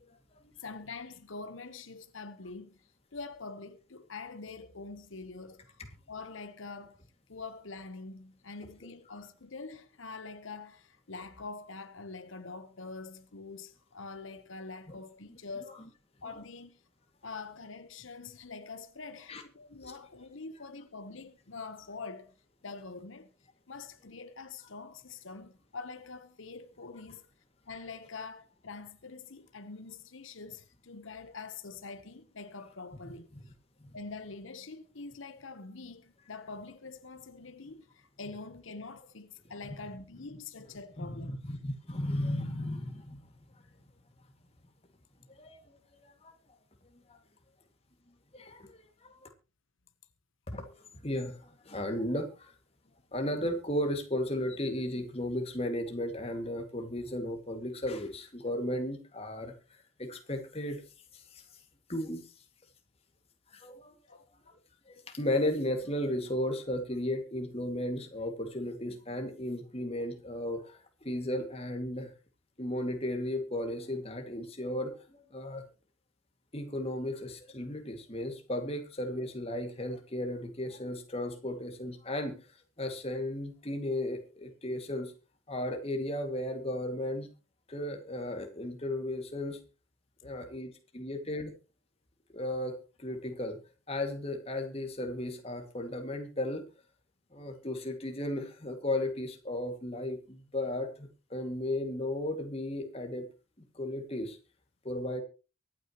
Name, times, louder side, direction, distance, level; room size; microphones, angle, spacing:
voice 1, 0.0-0.5 14.9-15.0 15.3-15.4 19.3-19.4 19.8-19.9 33.3-33.4 33.8-34.0 41.0-43.2 45.4-45.8 46.0-46.3 47.1-47.2 48.3-49.2 50.5-50.7 51.0-52.5 53.1-59.5 60.0-60.8 61.1-61.4 61.9-62.3 63.5-64.0 64.5-64.6 64.9-72.1 72.6-75.6 76.5-82.4 82.8-85.1 85.5-87.3 87.7-89.6 90.2-91.5 92.3-93.6 93.9-96.6 97.3-103.3 103.7-104.4 104.8-105.2, left 1 dB, 30° left, 2.2 m, -35 dB
voice 2, 0.6-2.8 3.1-5.8 6.1-7.0 7.3-15.9 16.2-16.8 17.2-22.3 22.6-23.3 23.7-27.2 27.7-33.3 33.9-41.3 64.1-64.2, left 4 dB, 80° left, 1.1 m, -45 dB
23.5 x 9.1 x 3.0 m
head